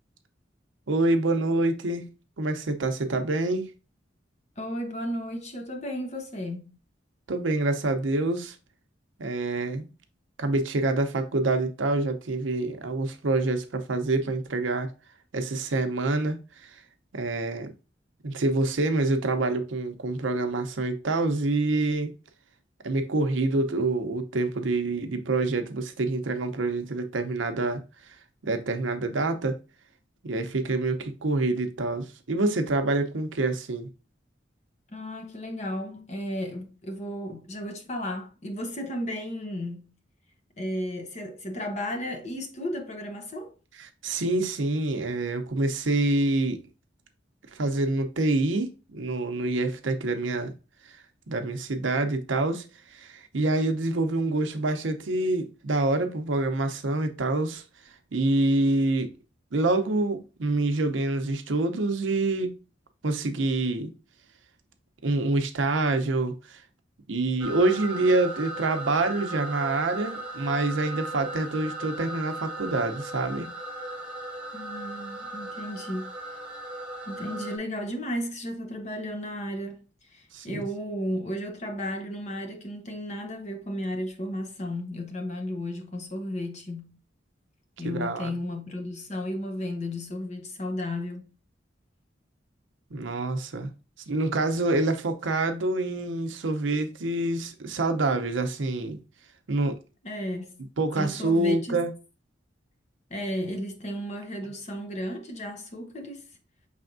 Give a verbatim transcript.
Oi, boa noite. Como é que você tá? Você tá bem? Oi, boa noite. Eu tô bem, e você? Tô bem, graças a Deus. É, Acabei de chegar da faculdade e tal, já tive alguns projetos para fazer, para entregar essa semana. É, Não sei você, mas eu trabalho com, com programação e tal, e é meio corrido o, o tempo de, de projeto. Você tem que entregar um projeto em determinada, determinada data, e aí fica meio que corrido e tal. E você trabalha com o que assim? Ah, que legal. É, eu vou, já vou te falar. E você também, é, você, você trabalha e estuda programação? Sim, sim, é, eu comecei fazendo no T I, no, no I F daqui da minha, da minha cidade e tal, e aí eu desenvolvi um gosto bastante da hora por programação e tal, e logo me joguei nos estudos e consegui um, um estágio, e hoje em dia eu, eu trabalho já na área, mas ainda fa- estou estou terminando a faculdade, sabe? Hum, entendi. Entendi. Legal demais que você já está trabalhando na área. Sim. Eu, hoje eu trabalho numa área que não tem nada a ver com a minha área de formação. Eu trabalho hoje com sorvete. Que Eu da tenho hora. uma produção e uma venda de sorvete saudável. Nossa. No caso, ele é focado em sorvetes saudáveis, assim, no, É, pouco são sorvetes. açúcar. É, eles têm uma redução grande de açúcares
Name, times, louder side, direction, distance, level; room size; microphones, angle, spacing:
voice 1, 0.9-2.1 2.4-3.7 7.3-8.6 9.2-9.9 10.4-14.9 15.3-16.8 17.1-17.7 18.2-22.1 22.8-27.8 28.4-29.6 30.2-33.9 43.8-46.6 47.5-50.5 50.9-51.0 51.3-52.7 52.9-57.6 58.1-59.1 59.5-62.6 63.0-63.9 65.0-66.6 67.1-73.5 80.3-80.6 87.8-88.3 92.9-93.7 94.1-99.0 99.5-99.8 100.8-101.9, right 2 dB, 90° right, 0.7 m, -26 dB
voice 2, 4.6-6.7 34.9-39.9 40.6-43.5 74.5-76.1 77.1-79.8 80.1-87.0 87.8-91.3 100.0-100.5 101.0-101.8 103.1-106.2, left 1 dB, 35° left, 0.8 m, -34 dB
sound 1, 67.4-77.6, right 2 dB, 5° right, 0.7 m, -37 dB
5.6 x 3.4 x 2.5 m
head